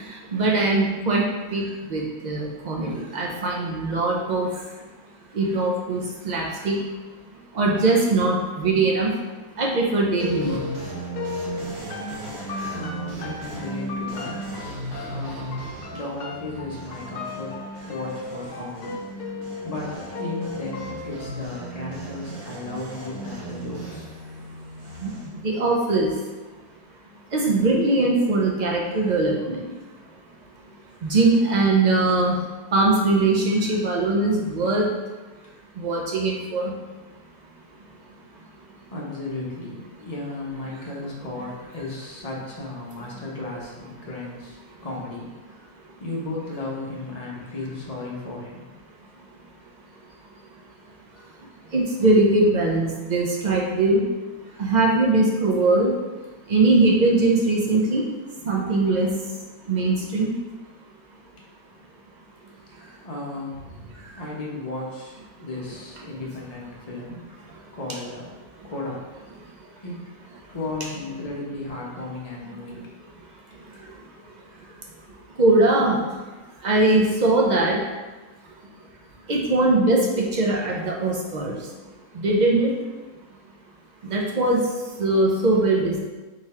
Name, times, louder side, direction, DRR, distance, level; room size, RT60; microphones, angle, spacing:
voice 1, 0.3-1.6 1.9-4.5 5.3-6.8 7.5-9.1 9.6-10.6 25.0-25.1 25.4-26.1 27.3-29.6 31.0-32.3 32.7-34.9 35.8-36.7 51.7-54.0 54.6-55.9 56.5-58.0 58.4-59.1 59.7-60.3 75.4-76.0 76.6-77.8 79.3-81.5 82.1-82.7 84.0-84.6 85.0-86.0, right 2 dB, 55° right, -2 dB, 0.4 m, -21 dB
sound 1, 9.9-21.4, left 4 dB, 65° left, 1.0 m, -36 dB
sound 2, 10.2-25.3, right 2 dB, 85° right, 1.7 m, -36 dB
voice 2, 12.7-14.4 14.9-19.0 19.2-19.3 19.6-24.1 38.9-45.6 46.0-48.7 63.0-67.4 67.7-68.3 68.6-69.0 69.8-70.0 70.5-72.9, left 2 dB, 35° left, -3 dB, 0.7 m, -35 dB
3.9 x 3.0 x 4.2 m, 1.2 s
omnidirectional pair, 1.6 m